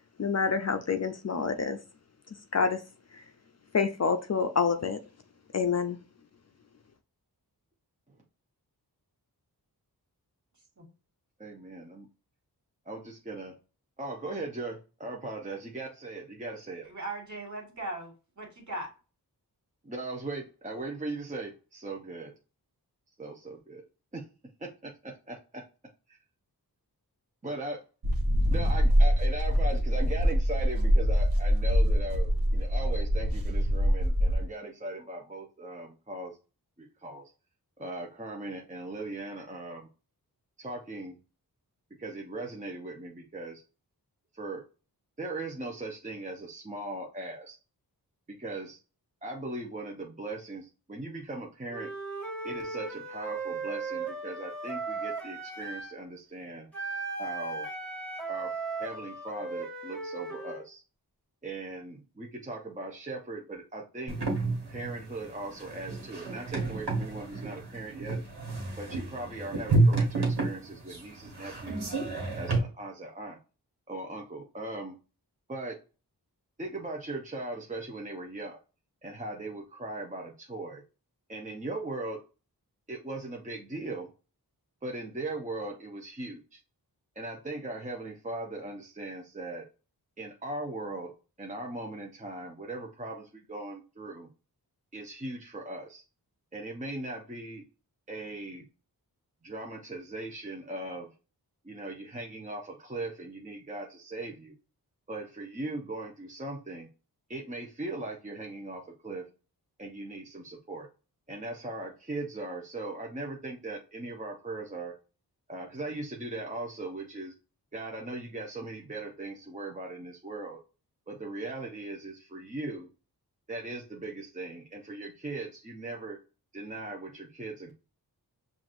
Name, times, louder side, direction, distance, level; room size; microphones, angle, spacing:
voice 1, 0.2-1.8 2.5-2.8 3.7-5.0 5.5-6.0, left 5 dB, 45° left, 0.5 m, -27 dB
voice 2, 11.4-12.1 12.9-13.5 14.0-16.9 19.8-22.3 23.2-23.8 24.1-24.3 24.6-25.6 26.1-26.2 27.4-27.8 28.5-36.4 36.8-37.3 37.8-39.9 40.6-41.2 42.0-43.6 44.3-44.6 45.2-47.6 48.3-48.8 49.2-51.9 52.4-56.7 57.2-57.7 58.3-60.8 61.4-64.2 64.7-68.2 68.8-71.9 72.3-73.4 73.9-75.0 75.5-75.8 76.6-78.6 79.0-80.8 81.3-82.2 82.9-84.1 84.8-86.6 87.2-89.7 90.2-91.1 91.4-94.3 94.9-96.0 96.5-97.6 98.1-98.7 99.4-101.1 101.6-104.5 105.1-106.9 107.3-109.2 109.8-110.9 111.3-114.9 115.5-117.3 117.7-120.6 121.1-122.9 123.5-126.2 126.5-127.7, right 2 dB, 20° right, 0.7 m, -39 dB
voice 3, 16.8-18.9, right 2 dB, 45° right, 1.9 m, -38 dB
sound 1, 28.0-34.5, equal, 65° right, 1.0 m, -24 dB
Wind instrument woodwind instrument, 51.7-55.9 56.7-60.6, right 3 dB, 5° left, 1.4 m, -37 dB
OM FR-staircase-woodenspoon, 64.1-72.6, right 2 dB, 80° right, 1.3 m, -30 dB
5.8 x 2.5 x 2.5 m
wide cardioid pair, 65°, 39 cm